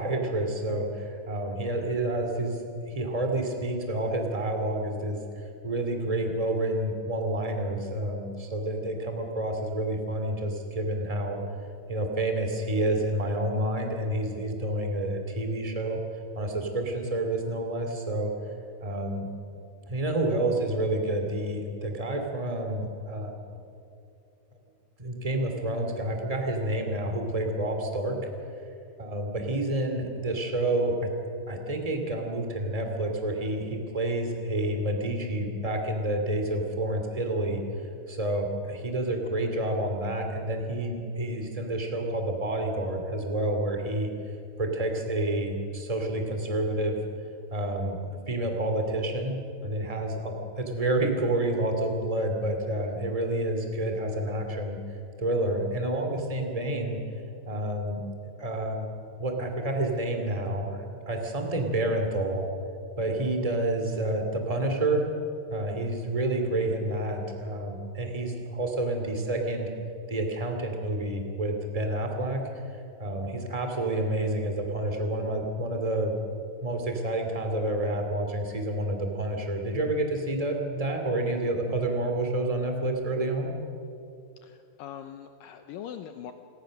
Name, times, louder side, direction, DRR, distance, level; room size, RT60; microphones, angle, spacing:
voice 1, 0.0-2.6 2.9-11.4 11.9-16.0 16.3-18.3 18.8-19.3 19.8-23.3 25.0-28.2 29.0-31.1 31.5-37.6 38.1-44.1 44.6-47.0 47.5-49.4 49.6-54.8 55.2-57.0 57.4-58.0 58.4-58.9 59.2-62.5 63.0-65.1 65.5-69.7 70.1-72.4 72.7-76.1 76.6-83.5, right 1 dB, 15° right, 4 dB, 1.6 m, -29 dB
voice 2, 84.4-86.3, left 9 dB, 85° left, 7 dB, 2.0 m, -41 dB
28.5 x 19.5 x 6.5 m, 2.5 s
omnidirectional pair, 5.0 m